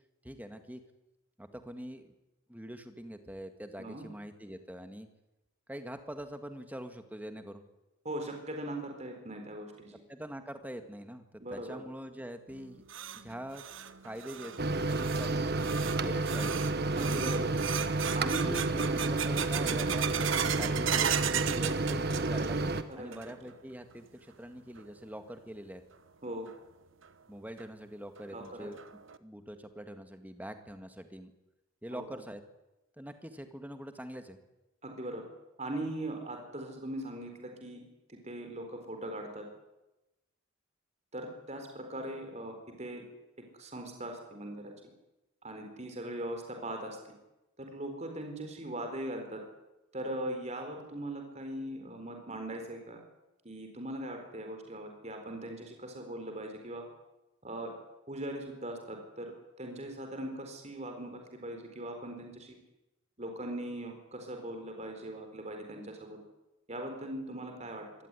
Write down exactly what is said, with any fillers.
ठीक आहे ना, की आता कोणी व्हिडिओ शूटिंग घेतंय, त्या जागेची हां. माहिती घेतं आणि काही घातपाताचा पण विचार होऊ शकतो जेणेकरून. हो, शक्यता नाकारता येत नाही त्या गोष्टीची. शक्यता नाकारता येत नाही ना. तर बरोबर. त्याच्यामुळं जे आहे ते ह्या कायदे जे आहेत ते कठोर झाले पाहिजे, केलेच पाहिजे. अगदी बरोबर. आणि त्याच्यामुळं काय होईल आता कायदेशीर व्यवस्था ही सुधारायला पाहिजे आणि खरं आहे. बऱ्यापैकी ह्या तीर्थक्षेत्रांनी केली, जसे लॉकर केलेले आहेत. हो. मोबाईल ठेवण्यासाठी लॉकर आहे, लॉकर तुमचे आहेत. बुटं, चपला ठेवण्यासाठी, बॅग ठेवण्यासाठी, हे हो. लॉकर्स आहेत. तर नक्कीच हे कुठे ना कुठे चांगलेच आहे. अगदी बरोबर. आणि आत्ता जसं तुम्ही सांगितलं, की तिथे लोकं फोटो काढतात. तर त्याच प्रकारे अ, इथे एक संस्था असते मंदिराची आणि ती सगळी व्यवस्था पाहत असते. तर लोकं त्यांच्याशी वादही घालतात. तर अ, यावर तुम्हाला काही अ, मत मांडायचं आहे का? की तुम्हाला काय वाटतं या गोष्टीबाबत, की आपण त्यांच्याशी कसं बोललं पाहिजे किंवा अ, पुजारीसुद्धा असतात, तर त्यांच्याशी साधारण कशी वागणूक असली पाहिजे किंवा आपण त्यांच्याशी लोकांनी कसं बोललं पाहिजे, वागलं पाहिजे त्यांच्यासोबत? याबद्दल तुम्हाला काय वाटतं?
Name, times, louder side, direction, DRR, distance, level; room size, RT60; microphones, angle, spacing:
voice 1, 0.2-0.8 1.4-2.1 2.5-5.1 5.7-7.6 10.1-12.8 13.1-13.6 14.0-15.6 16.0-16.6 18.2-25.8 27.3-28.8 29.2-31.3 31.8-32.4 33.0-34.4, equal, 10° right, 7 dB, 1.8 m, -44 dB
voice 2, 8.0-10.0 11.4-11.8 17.0-17.5 18.1-18.8 22.9-23.3 26.2-26.5 28.3-28.7 31.9-32.2 34.8-35.2 35.6-37.8 38.2-39.4 41.1-43.0 43.6-44.7 45.4-47.1 47.7-49.4 49.9-53.0 53.4-56.8 57.4-57.7 58.1-59.3 59.6-62.6 63.2-66.2 66.7-67.8, right 1 dB, 35° right, 4 dB, 4.3 m, -40 dB
sound 1, 12.5-22.7 22.9-23.5 23.9-24.0 24.8-24.9 26.5-26.6 27.0-27.1 27.6-27.7 28.2-28.3 28.8-29.2, right 8 dB, 70° right, 1.1 m, -36 dB
Microwave oven, 14.6-22.8, right 3 dB, 50° right, 1.3 m, -31 dB
24.5 x 17.5 x 9.9 m, 0.98 s
head